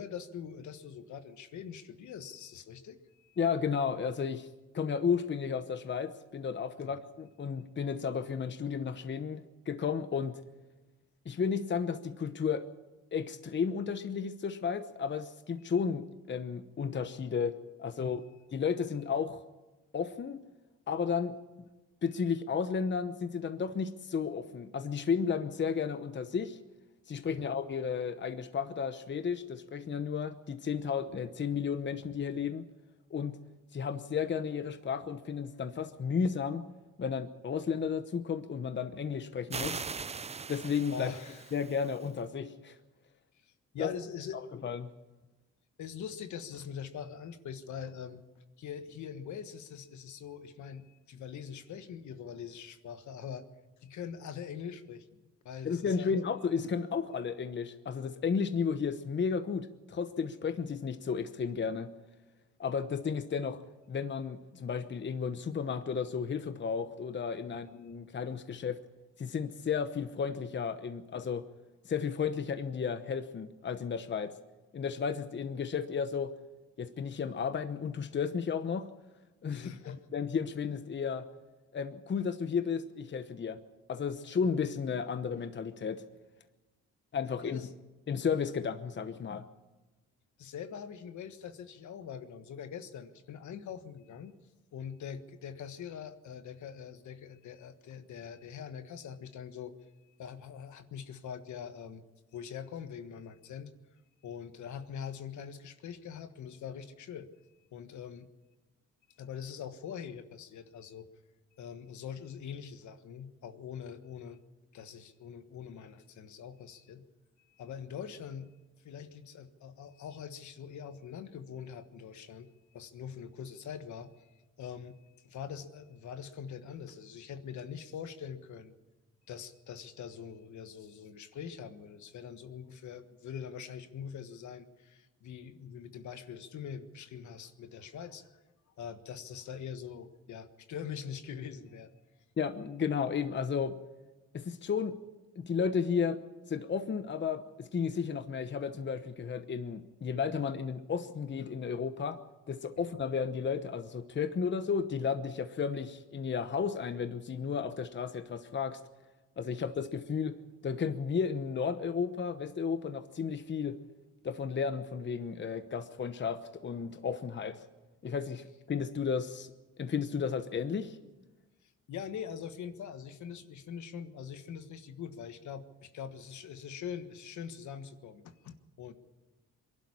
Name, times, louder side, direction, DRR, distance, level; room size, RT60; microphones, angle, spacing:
voice 1, 0.0-3.4 6.8-7.0 18.0-18.1 27.4-27.5 40.9-41.5 43.4-44.4 45.8-53.5 53.8-55.1 55.4-56.2 79.5-80.0 87.4-87.7 90.4-94.3 94.7-99.8 100.0-102.0 102.3-103.7 104.2-107.3 107.7-108.3 109.1-111.1 111.6-114.4 114.7-117.0 117.5-118.5 118.8-128.7 129.3-138.4 138.8-141.9 171.6-178.9, left 8 dB, 70° left, 9 dB, 1.5 m, -43 dB
voice 2, 3.4-4.5 4.7-10.4 11.2-12.7 13.1-18.2 18.5-19.4 19.9-20.4 20.9-21.4 22.0-26.6 27.1-32.6 33.1-33.4 33.7-36.7 37.0-39.8 40.5-41.1 41.5-42.7 43.8-43.9 44.6-44.9 55.6-61.9 62.6-63.6 63.9-68.8 69.2-71.4 71.9-74.3 74.7-76.3 76.8-78.9 79.4-81.3 81.7-83.6 83.9-86.0 87.1-87.6 88.1-89.4 142.4-143.8 144.3-145.0 145.4-146.2 146.5-152.2 152.5-158.8 159.4-160.4 160.6-163.8 164.2-167.7 168.0-169.5 169.8-171.0, left 6 dB, 40° left, 11 dB, 1.0 m, -33 dB
sound 1, 39.5-42.1, right 5 dB, 20° right, 0.5 m, -40 dB
22.5 x 12.0 x 9.9 m, 1.2 s
cardioid pair, 90°, 30 cm